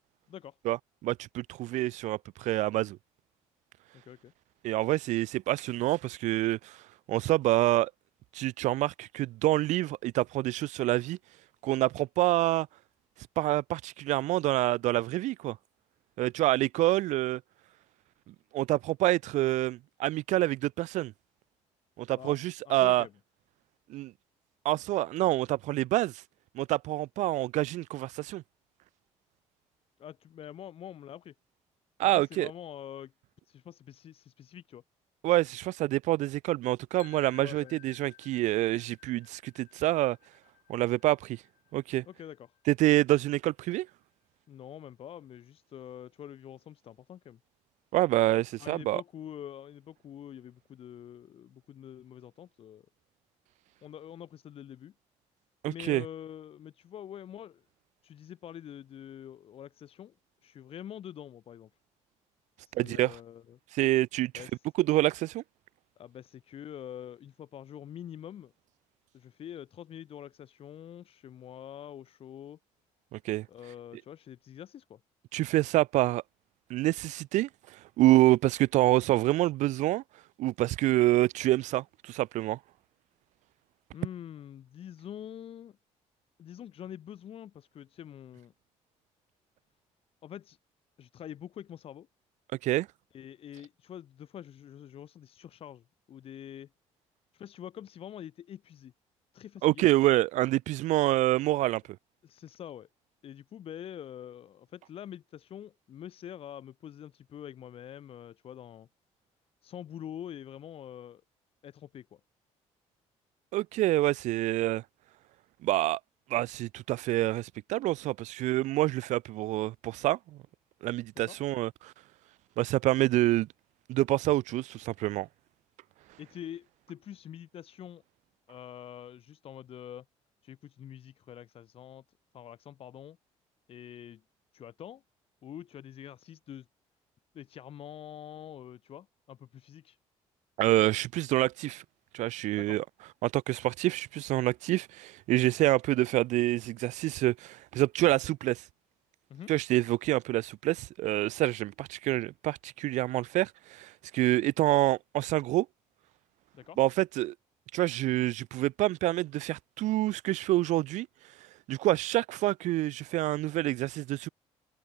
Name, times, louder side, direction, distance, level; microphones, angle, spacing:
voice 1, 1.0-3.0 4.6-6.8 7.1-7.9 8.3-11.2 11.6-12.7 13.4-15.6 16.2-17.4 18.3-21.1 22.0-23.0 23.9-24.1 24.6-26.2 26.5-28.4 32.0-32.5 35.2-40.2 40.7-41.4 41.7-42.0 42.7-43.9 47.9-49.0 55.6-56.0 62.7-63.1 63.7-64.3 64.8-65.4 73.1-73.5 75.3-76.2 76.7-77.5 78.0-80.0 80.4-82.6 92.6-92.9 99.6-101.8 113.5-114.8 115.6-116.0 116.3-120.2 120.8-121.9 122.6-123.5 123.9-125.3 140.6-141.8 142.1-142.8 143.2-148.6 149.5-155.7 156.8-157.3 157.7-161.1 161.7-164.3, right 16 dB, 80° right, 1.1 m, -27 dB
voice 2, 3.9-4.3 22.1-22.4 22.7-23.1 30.0-31.3 32.0-33.1 33.5-34.8 37.4-37.7 42.1-42.5 44.5-47.4 48.6-52.9 53.8-54.9 55.7-57.6 58.0-60.1 60.4-61.7 62.6-63.6 64.3-64.5 66.0-68.5 69.1-72.6 73.5-75.0 83.9-85.8 86.4-88.5 90.2-90.6 91.0-92.1 93.1-96.7 97.3-98.9 99.3-99.9 102.2-102.9 103.2-108.9 109.6-111.2 111.6-112.2 121.3-121.4 126.2-128.0 128.5-130.1 130.4-132.0 132.3-133.2 133.7-134.2 134.5-135.0 135.4-136.7 137.3-140.0 142.5-142.8 149.3-149.5 156.5-156.8, left 10 dB, 50° left, 5.6 m, -45 dB
sound 1, 37.0-42.9, left 17 dB, 90° left, 7.7 m, -58 dB
cardioid pair, 140°, 12 cm